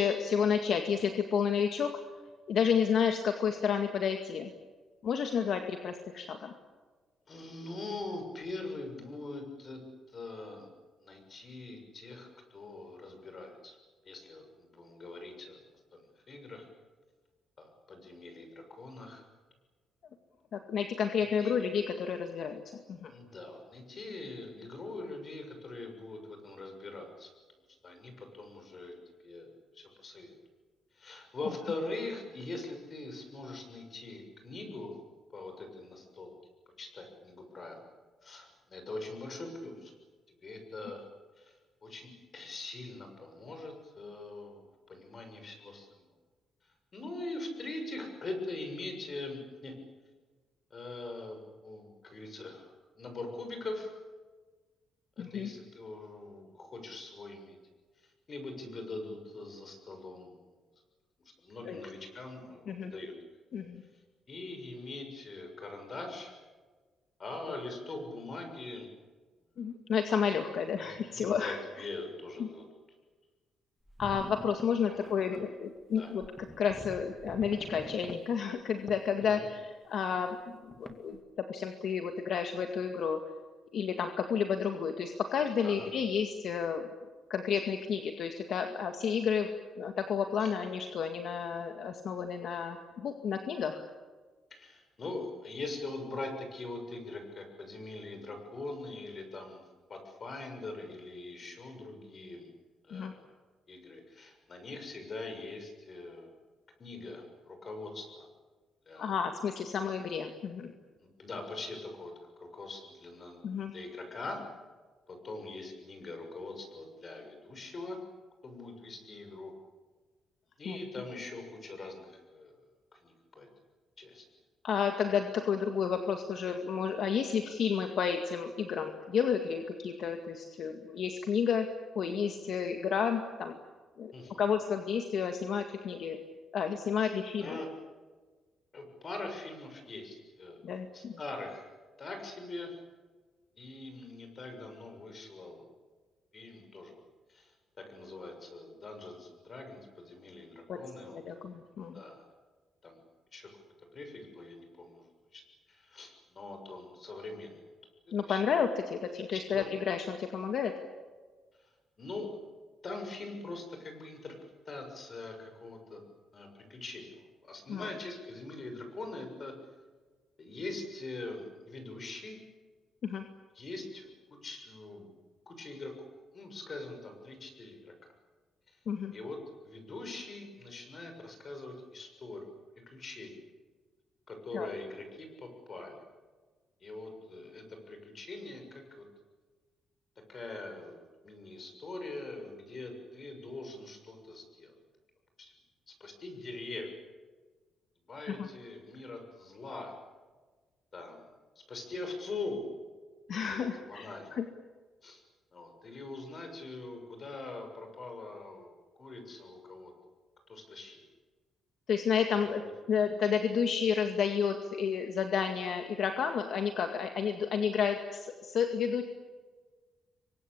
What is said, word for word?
всего начать, если ты полный новичок и даже не знаешь, с какой стороны подойти? Можешь назвать три простых шага? Ну, первый будет это найти тех, кто разбирается. Если вот мы будем говорить о настольных играх, о подземелье и драконах. Так, найти конкретную игру и людей, которые разбираются. Мгм. Да, вот найти игру и людей, которые будут в этом разбираться, потому что они потом уже тебе все посоветуют. Да. Во-вторых, если ты сможешь найти книгу по вот этой настолке, почитать книгу правил, это очень большой плюс. Тебе это очень сильно поможет э, в понимании всего остального. Ну и в-третьих, это иметь, э, э, у- как говорится, набор кубиков. Это Мгм. если ты у- хочешь свой иметь. Либо тебе дадут за столом, вот, потому что многим Проект. новичкам э, Мгм. выдают их. Мгм. И иметь э, карандаш, а листок бумаги, Мгм. Ну, это самое легкое, да, из всего. да, тебе тоже дадут. А вопрос можно такой, э, э, н Да. вот как раз, э, а, новичка, чайника, когда когда, Мгм. а, э, допустим, ты вот играешь в эту игру или там в какую-либо другую, то есть по каждой ли Ага. игре есть, э, конкретные книги? То есть это, а, все игры, а, такого плана, они что, они на основаны на бу на книгах? Ну, если вот брать такие вот игры, как "Подземелье и драконы" или там Pathfinder, или еще другие, Мгм. э, игры, на них всегда есть, э, книга, руководство для А, в смысле в самой игре. Мгм. м, да, почти такое вот, как руководство для на Мгм. для игрока. Потом есть книга руководства для ведущего, кто будет вести игру. И Ясно. там еще куча разных, э, книг по этой части. А тогда такой другой вопрос тоже. Мож а есть ли фильмы по этим играм? Делают ли какие-то, то есть, э, есть книга, ой, есть, э, игра, там, э, Мгм. руководство к действию, а снимают ли книги, а, ли снимают ли фильмы, А, э, пара фильмов есть, э, да? М. старых так себе, и не так давно вышел фильм, тоже вот так и называется "Dungeons and Dragons", "Подземелья и драконы". "Подземелье Вот, драконов". М. да, там еще какой-то префикс был, я не помню уже точно. Но вот он современный, вот Ну, понравился тебе этот фильм? То есть, когда ты две тысячи четвёртого. играешь, он тебе помогает? Ну, там фильм просто как бы интерпретация какого-то, э, приключения. М. Основная часть "Подземелья и драконы" — это есть, э, ведущий, Мгм. есть куч э, куча игроков. Ну, скажем, там три-четыре игрока. Мгм. И вот ведущий начинает рассказывать историю, приключение, в Так. которое игроки попали. И вот, э, это приключение как вот такая мини-история, где ты должен что-то сделать. Там, допустим, спасти деревню, Мгм. избавить э, мир от зла, там, спасти овцу, вот, банально. Вот. Или узнать, э, куда пропала курица у кого-то, кто стащил. То есть на этом, э, Вот. э, тогда ведущий раздает, э, задания игрокам? Они как? А они д они играют с с веду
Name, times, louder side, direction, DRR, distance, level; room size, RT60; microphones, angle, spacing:
voice 1, 0.0-1.9 2.5-4.5 5.0-6.5 20.5-23.1 55.2-55.5 61.7-61.8 62.7-62.9 63.5-63.8 69.6-71.9 72.4-72.5 74.0-76.2 76.6-80.4 80.6-81.2 81.5-83.2 83.7-86.9 87.3-89.5 89.8-93.8 102.9-103.1 109.0-110.7 113.4-113.7 120.7-120.8 124.6-131.7 132.0-133.6 134.0-134.1 134.4-136.2 136.5-137.6 140.6-141.2 150.7-152.0 158.1-160.7 167.7-167.9 173.0-173.3 178.9-179.1 184.5-184.7 198.4-198.5 203.3-204.5 211.9-212.6 212.9-219.0, left 7 dB, 60° left, 5 dB, 2.0 m, -31 dB
voice 2, 7.3-9.8 10.1-10.7 11.0-13.8 14.0-15.6 15.9-16.7 17.6-19.2 21.4-21.6 23.1-27.3 27.8-30.4 30.9-35.0 35.3-36.3 36.8-37.9 38.2-39.9 40.4-41.0 41.4-41.5 41.8-46.1 46.9-49.7 50.7-54.0 55.2-57.6 58.0-60.4 61.4-63.1 64.3-66.3 67.2-68.9 70.8-72.7 74.9-75.5 76.0-76.1 79.2-79.5 85.6-85.9 90.4-90.5 94.5-99.6 99.9-102.5 102.8-103.3 103.7-106.3 106.8-108.3 108.9-109.1 111.0-112.1 112.4-114.4 115.1-118.0 118.4-119.5 120.6-122.6 122.9-123.5 124.0-124.2 125.4-125.5 134.1-134.5 137.0-137.7 138.7-140.6 140.9-141.7 142.0-142.7 143.6-145.7 146.3-147.0 147.3-151.5 151.9-152.2 152.8-153.0 153.3-153.5 153.9-155.4 155.7-157.6 158.1-158.4 159.3-159.7 162.0-162.4 162.8-164.3 164.7-166.0 166.3-169.5 170.4-172.4 173.6-174.1 174.4-175.1 175.5-178.1 178.7-178.8 179.1-179.4 179.6-182.5 182.9-183.4 184.3-186.0 186.8-189.1 190.3-194.8 195.4-195.5 195.9-196.9 198.1-199.9 200.9-201.2 201.7-202.6 203.4-204.4 205.0-205.2 205.5-208.7 209.0-209.9 210.5-211.0 212.4-212.5, left 2 dB, 35° left, 5 dB, 6.9 m, -43 dB
sound 1, 73.9-74.8 75.4-75.5 75.9-76.0 76.2-78.2 78.9-79.5 80.2-80.3 80.7-81.2, right 1 dB, 5° left, 2.4 m, -45 dB
27.5 x 24.0 x 8.7 m, 1.4 s
cardioid pair, 145°, 0 cm